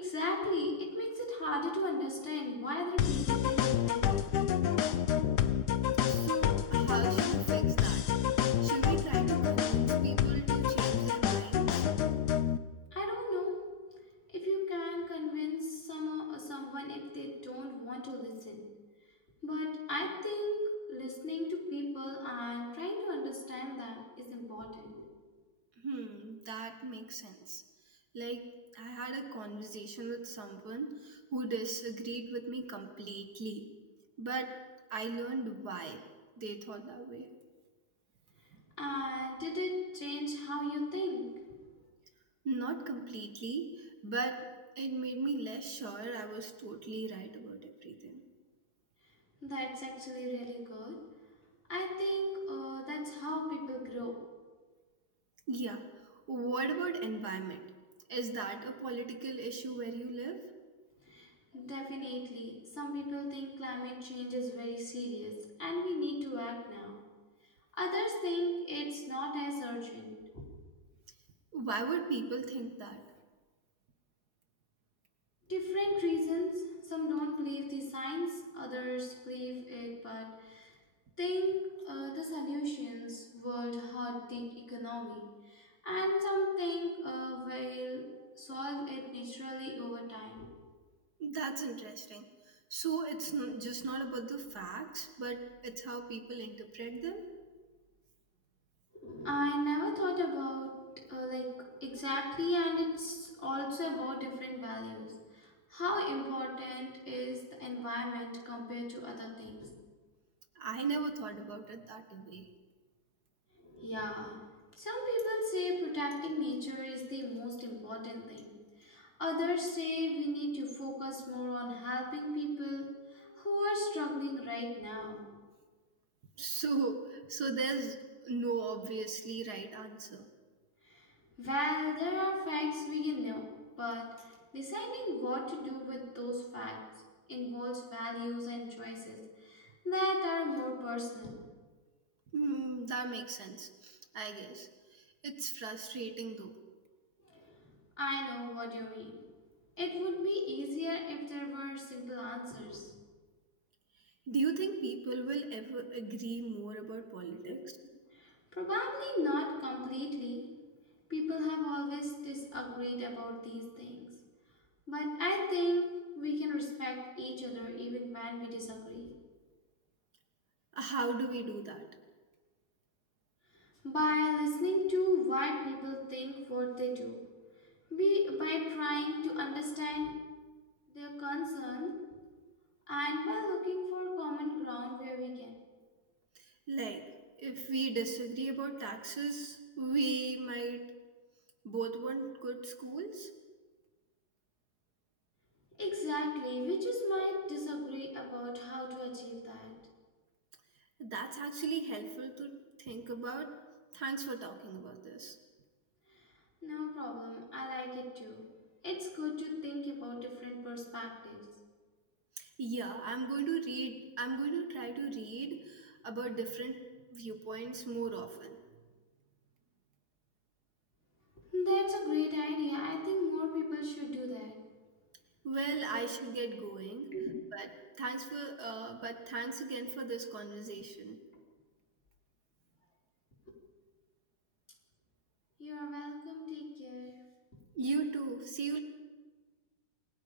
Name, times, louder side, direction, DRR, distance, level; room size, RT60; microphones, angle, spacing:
voice 1, 0.0-4.3 12.9-13.5 14.3-18.6 19.4-20.6 20.9-24.0 24.3-25.1 38.8-41.3 49.4-51.0 51.7-54.1 61.1-65.3 65.6-67.0 67.8-70.5 75.5-80.8 81.2-81.6 81.8-88.0 88.4-90.5 99.0-100.7 101.1-101.5 101.8-109.8 113.6-114.4 114.8-118.5 118.8-125.3 130.8-131.1 131.4-133.4 133.8-136.8 137.3-141.4 147.3-147.7 148.0-149.1 149.8-152.9 157.4-157.5 158.1-160.4 161.1-164.1 164.9-169.1 173.8-177.2 177.9-180.1 180.9-181.9 182.9-185.6 195.8-199.7 206.6-208.4 208.8-211.4 221.5-224.6 225.8-226.0 227.1-227.3 235.6-237.2, left 1 dB, 40° left, -2 dB, 5.0 m, -36 dB
sound 1, 3.0-12.6, left 10 dB, 70° left, 1.3 m, -29 dB
voice 2, 6.1-8.1 8.6-11.9 25.8-27.6 27.9-33.7 34.2-34.5 34.9-36.0 36.4-37.3 42.5-44.5 44.8-48.2 50.4-50.5 55.5-57.6 58.1-60.4 71.5-73.0 91.2-97.2 110.6-112.5 126.4-130.3 142.3-146.5 154.3-157.8 170.7-171.9 186.4-187.1 187.4-190.8 191.6-193.3 201.0-203.5 203.9-205.4 212.4-218.6 225.4-227.1 227.5-227.7 228.0-231.2 237.8-238.8, right 4 dB, 65° right, 6 dB, 2.0 m, -37 dB
28.5 x 22.0 x 5.2 m, 1.4 s
omnidirectional pair, 1.9 m